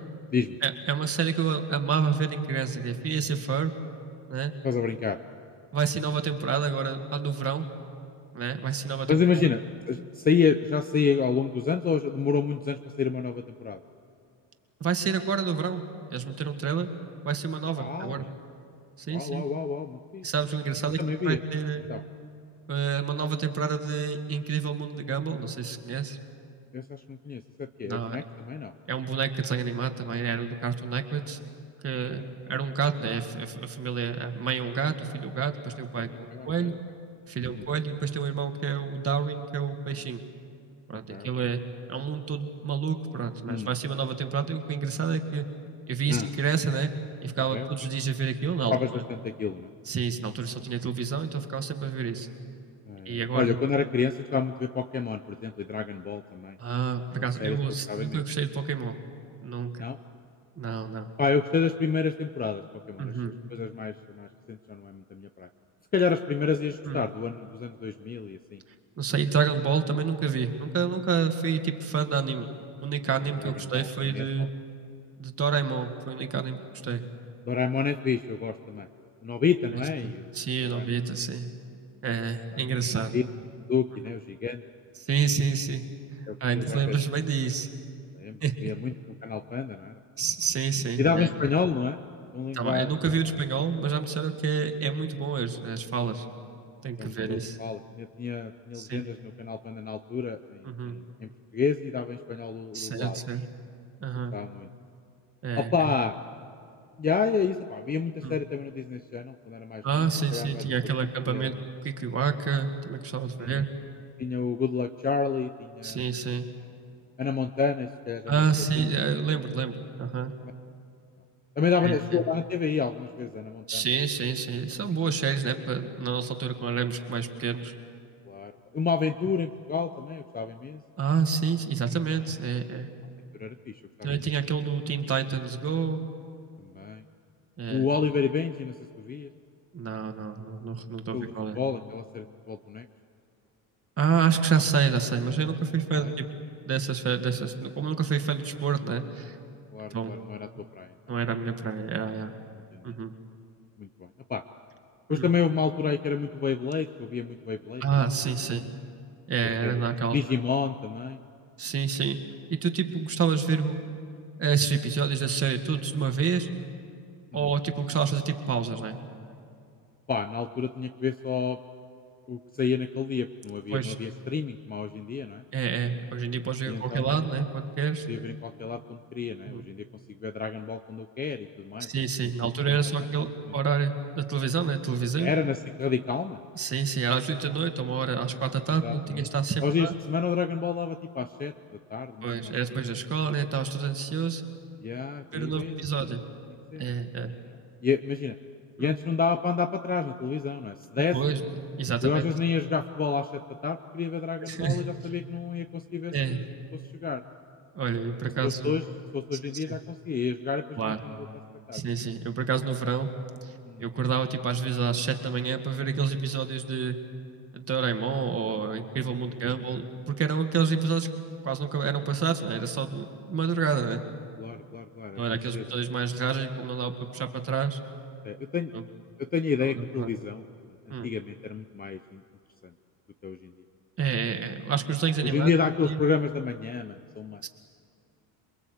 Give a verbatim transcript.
Diz-me, É é uma série que eu amava ver em criança, que é Phineas e Ferb, né, estás a brincar? vai ser nova temporada agora a do verão, né, vai ser nova Mas temporada. imagina, saía, já saía ao longo dos anos ou já demorou muitos anos para sair uma nova temporada? Vai ser agora no verão, eles meteram um trailer, vai ser uma nova Uau! agora. Sim, Uau, sim. uau, uau, uau, muito E fixe. sabes o engraçado Isso é que também vai via. ter, Então, eh, uma nova temporada de Incrível Mundo de Gumball, não sei se conheces. esse acho que não conheço. Isso é de quê? É Não, é boneco também? Não. é um boneco de desenho animado também, era do Cartoon Network, que era um gato, né, a fa a fa a família, a mãe é um gato, o filho é um gato, depois tem o pai que é um Ah, coelho, o filho é um uhum, coelho e depois tem um irmão que é o Darwin, que é o peixinho. Pronto, ok. aquilo é é um mundo todo maluco, pronto, mas Hum, vai ser uma nova temporada e o que é engraçado é que eu vi isso hum, em criança, né, e ficava ok. todos os dias a ver aquilo na Gostavas altura. bastante daquilo, não é? Sim, sim, na altura só tinha televisão, então ficava sempre a ver isso. E É. agora Olha, quando era criança gostava muito de ver Pokémon, por exemplo, e Dragon Ball também. ah, por Eram acaso eu séries que eu gostava nunca imenso. gostei de Pokémon, nunca. Não? Não, não. Pá, eu gostei das primeiras temporadas de Pokémon, as as Uhum. coisas mais, mais recentes já não é muito a minha praia. Se calhar as primeiras ias Hum. gostar, do ano, dos anos dois mil e assim. Não sei, Dragon Ball também nunca vi. Nunca nunca fui tipo fã de anime. O único anime que eu Dragon gostei Ball foi também é top. de de Doraemon, foi o único anime que gostei. Doraemon é fixe, eu gosto também. O Nobita, não Sim, é? sim. E Sim, o o Doraemon. Nobita, sim. É, é O engraçado. Nobita, o Suzuki, né? O gigante. Sim, sim, sim. É o Ah, ainda te gajo lembras bem disso. lembro, via muito no canal Panda, não era? S sim, E sim. dava em É. espanhol, não é? Não lembro Tá bem, eu lá. nunca vi o de espanhol, mas já me disseram que é é muito bom as as falas. Tenho que É ver muito isso. fala. Eu tinha, tinha Sim. legendas no canal Panda na altura em, em, Uhum. em português e dava em espanhol o, o Certo, dublado. certo. Aham. Gostava muito. É. Opa! Já é isso, pá. Via muita Hum. série também no Disney Channel, quando era mais Ah, novo, sim, trabalhava sim, mais tinha aquele tempo em Portugal. acampamento Kikiwaka, também gostava de ver. Tinha o Good Luck Charlie, tinha Sim, sim. Hannah Montana, se calhar já Ah, deves ter sim, visto. eh, lembro, lembro. Aham. Também dava, Sim, na- chegou a sim. dar na T V I algumas vezes, Hannah Montana. Sim, sim, sim. São boas séries, né, para na nossa altura quando éramos mais pequenos. Claro. Uma Aventura em Portugal também, eu gostava imenso. Ah, sim, sim, exatamente. É, é. Uma Aventura era fixe, eu gostava Também tinha imenso aquele do Teen Titans Go. também. O É. Oliver e Benji, não sei se tu vias. Não, não, não não não estou a Aquele ver de qual é. futebol, aquela série de futebol de bonecos. Ah, acho que já sei, já sei, mas eu nunca fui fã de, É, tipo, dessas fe dessas como nunca fui fã de desporto, né, claro, claro, não então era a tua praia. não era a minha praia. Yeah, yeah. Entendi. Uhum. Muito bem. Epá, depois Hum. também houve uma altura aí que era muito Beyblade, que eu via muito Beyblade, Ah, sim, sim. É, que era era naquela altura. Digimon também. Sim, sim. E tu, tipo, gostavas de ver, eh, esses episódios da série todos de uma vez Uhum. ou, tipo, gostavas de fazer, tipo, pausas, né? Pá, na altura tinha que ver só o que saía naquele dia, porque não havia, Pois. não havia streaming como há hoje em dia, não é? É, é. Hoje em dia podes ver E a qualquer então lado, né, quando queres. podia ver em qualquer lado quando queria, não é? Hoje em dia consigo ver Dragon Ball quando eu quero e tudo mais, não Sim, é? sim. Na altura era só aquele horário da televisão, né, televisão. Era na SIC Radical, mano. Sim, sim, era às oito da noite ou uma hora às quatro da tarde, tinhas de Exatamente. estar sempre Aos dias lá. de semana o Dragon Ball dava tipo às sete da tarde, uma Pois, uma era depois da cena assim. escola, né, estavas todo ansioso Ya, ver o queria novo ver, tinha que episódio. ser, tinha que ser. É, é. E imagina, e antes não dava para andar para trás na televisão, não é? Se desse, Pois, eu às vezes exatamente. nem ia jogar futebol às sete da tarde porque queria ver Dragon Ball e já sabia que não ia conseguir ver se se É. fosse jogar. Olha, eu por Se fosse acaso hoje, se fosse hoje sim, em dia já sim, conseguia, ia jogar e depois tinha que claro. voltar para casa. Sim, sim. Eu por acaso no verão, eu Hum, acordava tipo às vezes às sete da manhã para ver aqueles episódios de Doraemon ou Incrível Mundo de Gumball, porque eram aqueles episódios que quase nunca eram passados, né? Era só de madrugada, né? claro, claro, claro, Não era era aqueles mesmo esse. episódios mais de ragem que não dava para puxar para trás. É, eu tenho, Então, eu tenho a ideia que a estava televisão hum. antigamente era muito mais in- interessante do que é hoje em dia. É, é, é. Acho que os desenhos Hoje em dia animados dá hoje em aqueles dia. programas da manhã, mano, que são uma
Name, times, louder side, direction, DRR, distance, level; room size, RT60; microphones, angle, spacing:
voice 1, 0.6-3.7 4.3-4.5 5.7-7.7 8.3-9.5 14.8-15.8 16.1-16.9 17.3-18.3 19.0-19.4 20.2-21.9 22.7-26.2 27.8-28.2 28.9-31.4 31.8-32.2 32.5-36.7 37.3-40.2 40.9-41.6 41.9-45.5 45.9-46.9 47.2-48.7 49.9-52.3 53.1-53.6 56.6-59.0 59.4-59.9 60.6-61.1 63.0-63.4 66.8-67.1 69.0-72.5 72.8-74.5 75.2-77.0 79.7-81.5 82.0-83.1 85.0-85.9 86.4-87.7 88.4-88.7 90.2-91.3 92.5-96.3 96.8-97.6 98.7-99.1 100.6-101.0 102.7-103.4 104.0-104.4 105.4-105.8 108.2-108.4 109.8-111.6 111.8-113.7 115.8-116.5 118.3-119.7 120.0-120.3 121.8-122.2 123.7-127.7 131.0-132.9 134.0-136.0 137.6-137.9 139.7-141.6 144.0-146.3 146.7-149.4 149.9-150.1 151.1-152.3 152.8-153.1 155.1-155.3 157.8-158.7 159.3-160.2 161.6-162.2 162.5-163.8 164.4-166.5 167.3-169.0 173.7-174.0 175.5-178.1 179.5-179.6 181.8-185.3 186.6-189.9 192.2-194.4 195.3-196.2 196.8-197.3 198.8-198.9 201.1-202.3 204.4-204.8 206.1-206.4 207.8-208.8 209.3-209.8 210.8-211.0 211.7-213.1 213.4-213.5 213.8-217.0 217.5-221.1 221.4-224.0 225.2-227.8 228.7-228.8 229.6-230.1 230.9-231.1 234.0-235.5 235.8-236.0 237.4-237.5, right 6 dB, 30° right, 6 dB, 1.9 m, -28 dB
voice 2, 4.6-5.2 9.1-9.6 9.9-13.8 17.8-18.3 19.1-20.3 21.0-21.4 21.9-22.0 26.7-28.7 32.1-32.3 36.0-36.7 37.5-37.6 41.1-41.3 43.5-43.7 46.1-46.3 47.5-47.7 48.7-49.7 52.9-56.6 57.2-57.6 57.9-58.2 59.8-60.0 61.2-62.6 62.9-63.1 63.5-65.5 65.9-68.6 73.4-74.2 77.5-78.9 79.2-80.9 82.5-82.6 83.1-83.2 83.7-84.6 86.3-86.9 88.1-88.9 89.2-90.0 91.0-92.0 92.3-93.1 97.0-103.2 104.3-104.7 105.6-106.2 107.0-110.0 110.3-110.6 111.0-111.6 113.4-113.6 114.2-116.0 117.2-118.4 118.8-118.9 121.6-123.9 128.3-130.8 133.4-133.7 134.0-134.2 136.6-137.0 137.7-139.3 141.1-142.9 145.9-146.1 149.7-150.5 150.8-150.9 152.9-153.0 153.8-154.4 155.1-157.8 158.5-158.6 159.6-159.7 160.1-161.2 167.3-167.5 170.1-171.6 172.3-175.4 176.7-177.2 178.1-179.9 180.2-181.9 182.4-182.8 185.2-186.4 188.8-189.3 189.6-191.5 191.9-192.5 194.8-195.7 196.7-197.4 197.8-198.3 198.8-201.2 202.0-206.4 206.7-207.2 208.4-208.8 209.1-211.1 211.7-211.8 213.7-213.8 224.4-225.2 225.5-225.6 228.2-228.7 229.2-230.4 231.0-232.2 233.2-233.5 235.2-237.4, left 6 dB, 20° left, 10 dB, 0.6 m, -29 dB
28.0 x 21.0 x 8.0 m, 2.4 s
cardioid pair, 115°, 44 cm